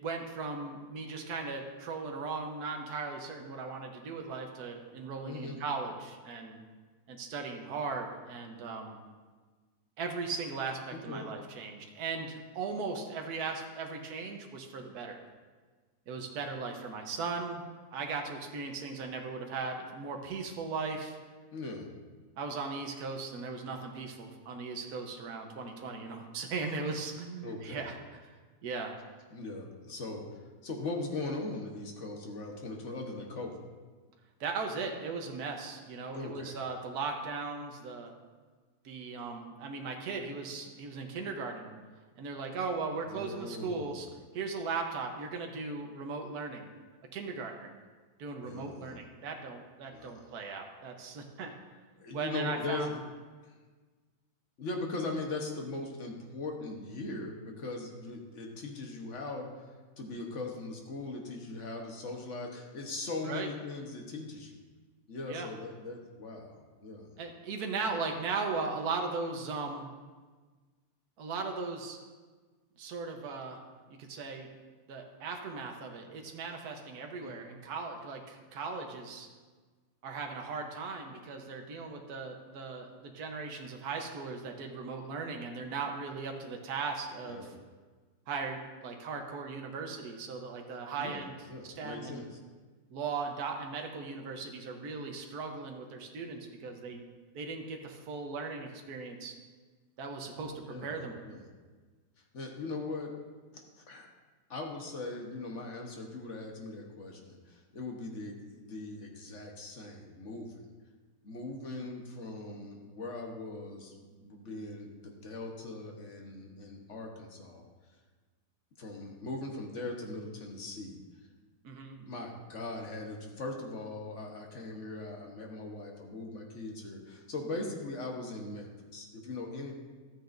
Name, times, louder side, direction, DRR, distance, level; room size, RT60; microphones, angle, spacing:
voice 1, 0.0-6.6 7.1-9.0 10.0-15.2 16.1-17.6 17.9-21.2 22.4-28.2 28.6-28.9 34.4-38.1 38.8-41.7 42.2-44.1 44.3-46.7 47.1-47.7 48.2-51.5 52.1-52.9 63.2-63.5 65.3-65.5 67.2-69.9 71.2-72.0 72.8-73.6 74.0-74.5 74.9-79.3 80.0-87.4 88.3-91.3 91.7-92.2 92.9-97.0 97.3-99.3 100.0-100.5 100.8-101.2 121.6-122.0, right 4 dB, 70° right, 3 dB, 1.4 m, -38 dB
voice 2, 5.3-5.6 10.9-11.3 21.5-21.9 27.4-27.9 29.3-33.6 36.1-36.6 43.1-44.1 48.4-49.0 49.9-50.4 52.0-53.0 53.4-53.5 54.6-64.6 65.1-67.1 77.2-77.4 87.2-87.6 91.0-91.2 91.5-92.4 100.7-101.0 101.2-101.5 102.3-103.1 103.5-104.1 104.5-110.7 111.2-117.7 118.8-121.0 122.0-129.8, left 2 dB, 50° left, 1 dB, 1.3 m, -40 dB
13.0 x 9.2 x 2.6 m, 1.4 s
omnidirectional pair, 1.8 m